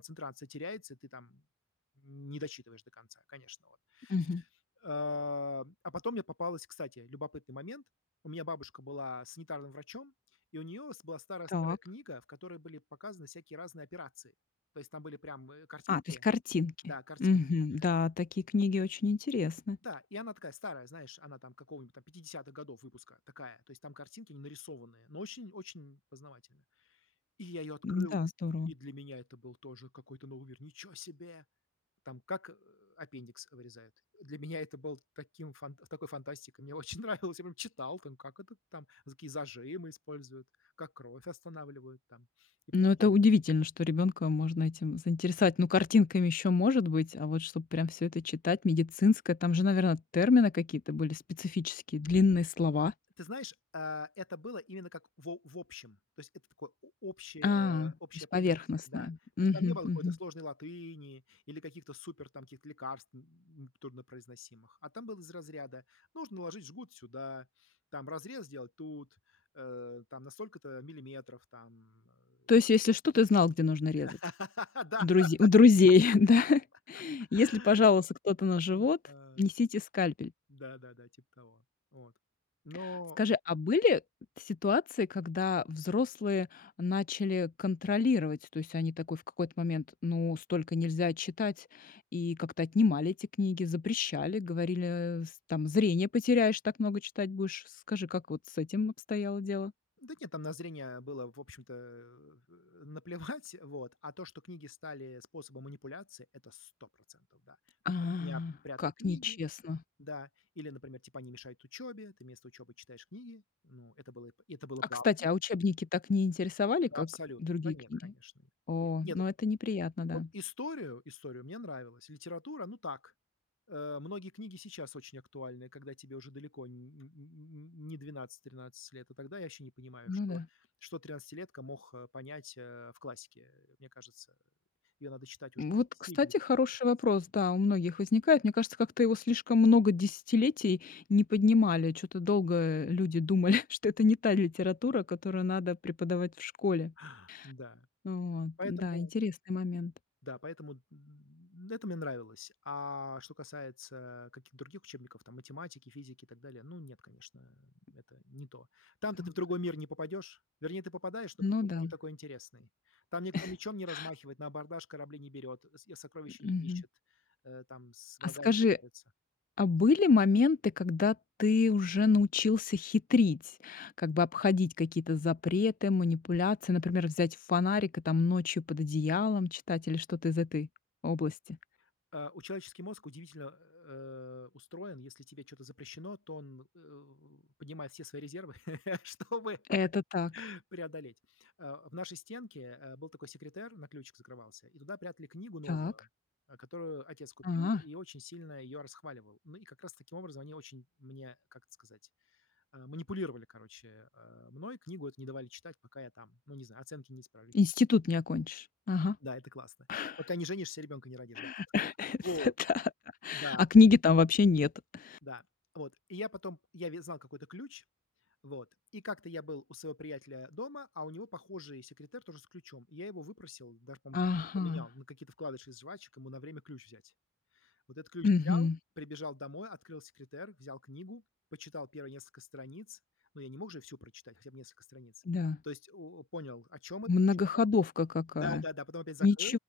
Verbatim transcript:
концентрация теряется, и ты там не дочитываешь до конца, конечно. Вот. Мгм. А а потом мне попалась, кстати, любопытный момент. У меня бабушка была санитарным врачом, и у нее была старая-старая Так. книга, в которой были показаны всякие разные операции. То есть там были прям э, А, то есть картинки. картинки. Да, картинки. Мгм. Да, такие книги очень интересны. Да, и она такая старая, знаешь, она там какого-нибудь там пятидесятых годов выпуска такая. То есть там картинки не нарисованные, но очень очень познавательно. И я ее открыл, Да, здорово. и для меня это был тоже какой-то новый мир. Ничего себе! Там как, э, аппендикс вырезают. Для меня это был таким фан такой фантастикой. Мне очень нравилось. Я прям читал там, как это там, какие зажимы используют, как кровь останавливают там и Ну, это прочее. удивительно, что ребенка можно этим заинтересовать. Ну, картинками еще может быть, а вот чтоб прям всё это читать медицинское, там же, наверно, термины какие-то были специфические, длинные слова. Ты знаешь, а, это было именно как в в общем. То есть это такое о А, общее то общее есть понятие, да. поверхностное. То есть там не Мгм, было какой-то мгм. сложной латыни или каких-то супер там каких-то лекарств н труднопроизносимых. А там было из разряда: нужно наложить жгут сюда, там разрез сделать тут, э, там на столько-то миллиметров там, То есть, если что, ты знал, где нужно резать. э. У Да. друзе у друзей, да? Если пожаловался кто-то на живот, А. несите скальпель. Да-да-да, типа того. Вот. Но Скажи, а были ситуации, когда взрослые начали контролировать? То есть они такой в какой-то момент: "Ну, столько нельзя читать", и как-то отнимали эти книги, запрещали, говорили, с там: "Зрение потеряешь, так много читать будешь". Скажи, как вот с этим обстояло дело? Да нет, там на зрение было, в общем-то, э, наплевать, вот. А то, что книги стали способом манипуляции- это сто процентов, да. А, От меня прятали как книги, нечестно. да. Или, например, типа они мешают учебе, ты вместо учебы читаешь книги. Ну, это было и это было А, кстати, правдой. а учебники так не интересовали, как Абсолютно. Да другие нет, книги? конечно, нет. Нет, О, нет, ну это неприятно, вот да. историю историю мне нравилось, литература- ну так. Э, многие книги сейчас очень актуальны, когда тебе уже далеко н н не двенадцать тринадцать лет, а тогда я вообще не понимаю, Ну что да. что тринадцатилетка мог, э, понять, э, в классике. Мне кажется, ее надо читать уже Вот, с кстати, недели. хороший вопрос, да, у многих возникает. Мне кажется, как-то его слишком много десятилетий не поднимали. Чё-то долго люди думали, что это не та литература, которую надо преподавать в школе. Да. Вот, да, Поэтому интересный момент. да, поэтому, м, это мне нравилось. А что касается каких-то других учебников, там математики, физики и так далее, ну нет, конечно, это не то. Там-то ты в Так. другой мир не попадешь. Вернее, ты попадаешь, но Ну какой-то да. не такой интересный. Там никто мечом не размахивает, на абордаж корабли не берет, с и сокровища не Мгм. ищет, э, там с А врагами не скажи, борется. а были моменты, когда ты уже научился хитрить, как бы обходить какие-то запреты, манипуляции? Например, взять фонарик и там ночью под одеялом читать или что-то из этой области? А, у человеческий мозг удивительно, э, устроен. Если тебе чё-то запрещено, то он, э, поднимает все свои резервы, чтобы Это так. преодолеть. А, в нашей стенке, э, был такой секретер, на ключик закрывался, и туда прятали книгу новую, Так. э, которую отец купил А. и очень сильно ее расхваливал. Ну и как раз таким образом они очень мне, как это сказать, а, манипулировали, короче, а, мной. Книгу эту не давали читать, пока я там, ну, не знаю, оценки не исправлю. Институт не окончишь. Ага. Да, это классно. Пока не женишься, ребенка не родишь, да. Вот. Да-да. Да. А книги там вообще нет. Да. Вот. И я потом я ведь знал какой-то ключ, вот. И как-то я был у своего приятеля дома, а у него похожий секретер, тоже с ключом. И я его выпросил, даже, по-моему, Ага. поменял на какие-то вкладыши из жвачек, ему на время ключ взять. Вот этот ключ взял, Мгм. прибежал домой, открыл секретер, взял книгу, почитал первые несколько страниц. Но я не мог же всю прочитать, хотя бы несколько страниц. Да. То есть у понял, о чём это, почему. Многоходовка какая. Да-да-да, потом опять закрыл. Ничего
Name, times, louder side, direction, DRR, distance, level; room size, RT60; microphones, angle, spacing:
voice 1, 0.0-1.4 2.0-4.3 4.8-7.8 8.2-10.1 10.5-14.1 14.8-16.2 16.9-17.4 19.8-26.6 27.4-28.2 28.7-31.4 32.1-40.4 40.8-42.5 53.2-56.3 56.6-58.6 58.9-59.1 59.5-67.5 67.9-69.1 69.5-72.0 74.0-75.3 77.3-77.7 78.7-79.4 80.5-81.1 81.4-81.6 81.9-82.1 82.7-83.2 100.0-106.9 107.5-107.6 108.2-109.4 110.0-110.3 110.6-115.1 116.9-118.3 119.0-119.2 120.1-123.1 123.7-130.4 130.8-134.3 135.0-135.6 136.1-136.3 147.0-147.9 148.6-149.1 150.2-161.3 161.7-162.7 163.1-166.8 167.4-168.7 182.1-189.6 190.3-191.1 191.4-196.1 196.5-202.0 202.7-207.5 209.2-209.7 210.2-211.5 212.2-212.5 213.3-213.6 215.2-215.4 215.7-217.8 218.4-218.7 218.9-224.2 224.5-227.0 227.9-228.7 229.0-231.2 231.5-233.0 233.3-235.1 235.6-237.1 237.5-237.6 238.3-239.6, left 3 dB, 65° left, 1.8 m, -43 dB
voice 2, 4.1-4.4 11.5-11.8 15.9-16.7 17.2-19.8 27.8-28.7 42.7-52.9 57.4-60.1 72.5-74.1 75.0-79.0 79.4-80.3 82.8-82.9 83.2-84.0 84.4-99.7 107.9-108.5 108.8-109.8 115.0-117.1 117.4-118.1 118.7-120.3 130.1-130.5 135.6-146.9 147.3-147.5 148.1-149.9 161.4-161.9 163.3-163.5 163.9-164.1 166.4-166.8 168.2-168.8 169.6-180.7 181.0-181.6 189.7-190.3 195.7-195.9 197.4-197.8 207.5-209.2 209.9-210.2 211.4-212.9 213.2-215.2 224.1-224.9 228.2-228.8 235.3-235.6 237.1-238.6 239.2-239.6, left 4 dB, 40° left, 0.3 m, -28 dB
open air
head